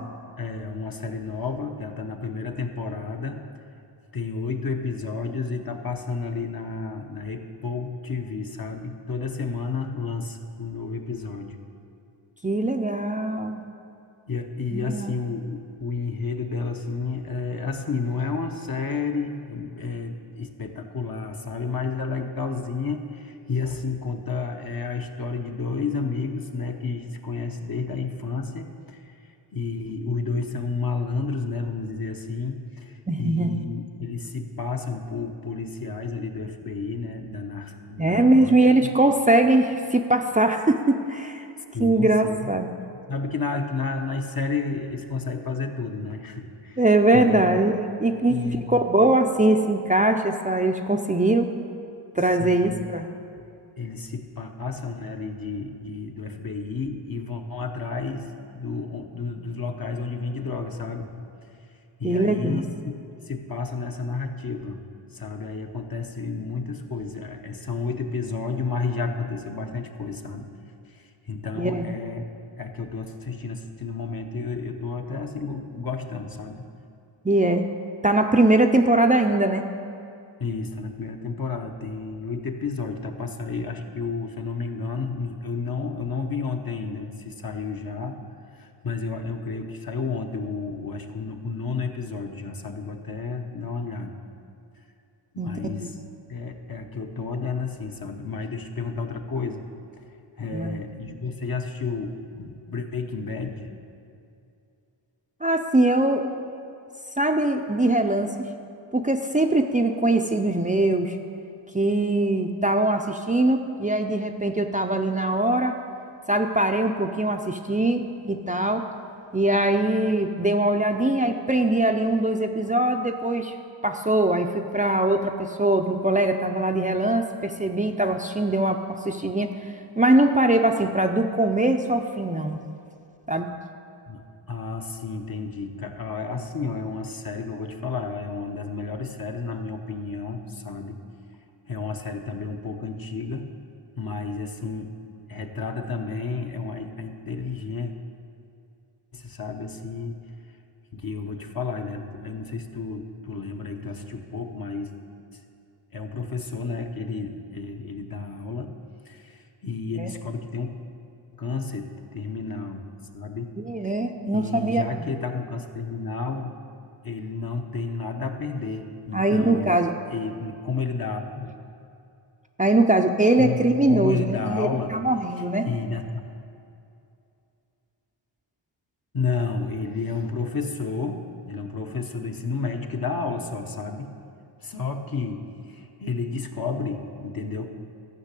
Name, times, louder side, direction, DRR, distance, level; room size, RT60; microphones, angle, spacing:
voice 1, 0.4-3.4 4.1-11.6 14.3-38.5 38.8-38.9 41.7-42.6 43.1-46.8 47.1-47.4 48.3-48.8 52.4-52.9 53.4-53.5 53.8-58.3 58.5-61.1 62.0-62.9 63.3-64.8 65.1-70.5 70.9-72.3 72.6-76.6 80.4-88.2 88.6-94.2 95.3-95.9 96.3-99.6 100.4-103.7 134.1-141.0 141.6-143.5 144.0-144.9 145.3-147.9 149.1-150.1 150.9-154.9 155.9-158.7 159.0-160.7 161.3-162.9 163.1-163.5 163.8-163.9 164.2-166.5 167.0-169.8 170.1-171.5 173.0-175.0 175.6-176.2 179.1-184.1 184.6-187.7, left 4 dB, 50° left, 4 dB, 1.1 m, -31 dB
voice 2, 12.4-13.6 14.7-15.1 33.1-33.5 38.0-41.4 41.8-42.7 46.8-48.4 48.7-51.5 52.1-53.0 62.0-62.6 71.6-71.9 77.2-77.6 78.0-79.7 95.4-95.5 95.8-95.9 100.5-100.9 105.4-106.2 107.2-108.5 108.9-111.2 111.7-115.8 116.3-118.8 119.3-123.5 123.8-129.5 130.0-132.6 133.3-133.5 160.0-160.1 163.6-165.1 169.1-169.9 172.6-175.6, right 1 dB, 15° right, 4 dB, 0.6 m, -22 dB
13.5 x 5.9 x 8.3 m, 2.6 s
wide cardioid pair, 85°, 46 cm